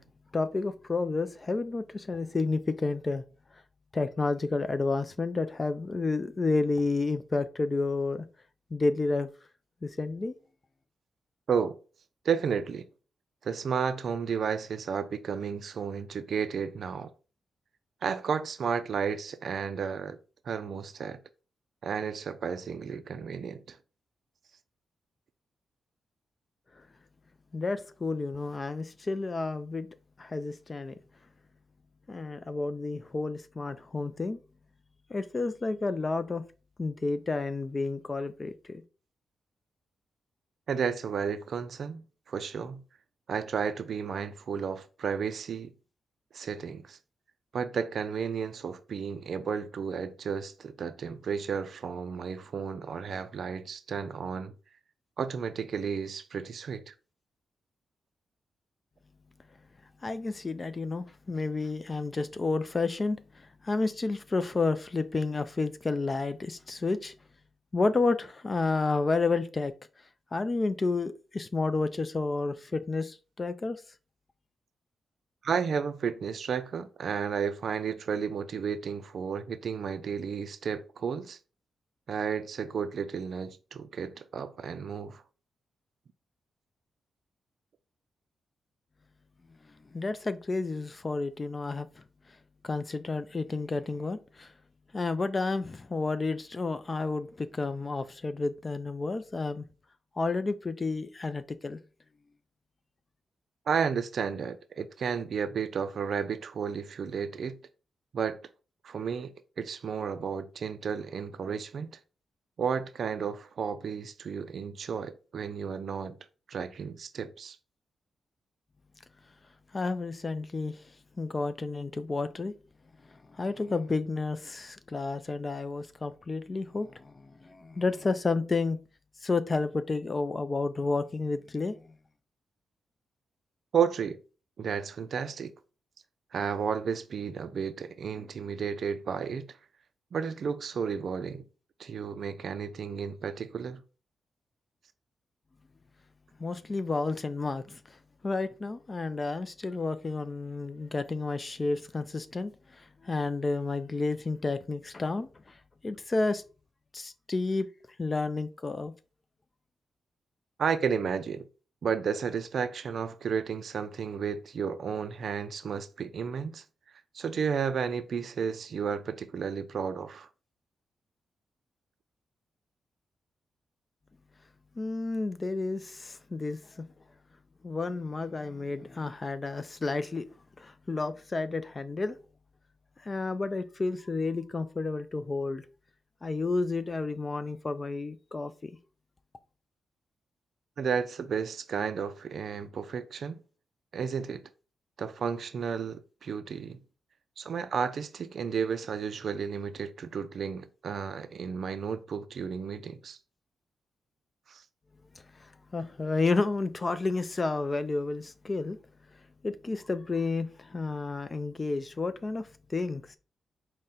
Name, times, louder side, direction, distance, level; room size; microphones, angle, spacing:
voice 1, 0.3-3.2 3.9-8.2 8.7-9.3 9.8-10.3 27.5-29.9 30.2-30.9 32.1-34.4 35.1-36.4 36.8-38.8 60.0-67.1 67.7-69.7 70.3-73.8 89.9-92.0 92.6-94.5 94.9-99.6 100.2-101.8 119.7-120.8 121.2-122.5 123.3-128.8 129.2-131.8 146.4-148.0 148.2-155.6 155.8-156.4 156.9-157.7 158.0-158.9 174.8-176.9 177.6-180.2 180.6-182.2 183.0-185.6 186.2-188.8 205.3-208.8 209.4-213.2, left 3 dB, 35° left, 0.3 m, -31 dB
voice 2, 12.2-12.9 13.4-17.1 18.0-20.2 20.5-21.2 21.8-23.8 40.7-42.8 43.3-45.7 46.3-47.0 47.5-54.5 55.2-56.9 75.4-81.4 82.1-85.2 103.7-107.6 108.1-108.4 108.8-111.9 112.6-116.2 116.5-117.6 133.7-134.2 134.6-135.5 136.3-139.5 140.1-141.4 141.8-143.8 160.6-161.5 161.8-166.6 167.1-170.3 190.8-193.4 193.9-194.5 195.0-196.8 197.4-203.2 204.5-204.6, right 6 dB, 65° right, 0.3 m, -32 dB
4.1 x 2.1 x 3.6 m
cardioid pair, 70°, 0 cm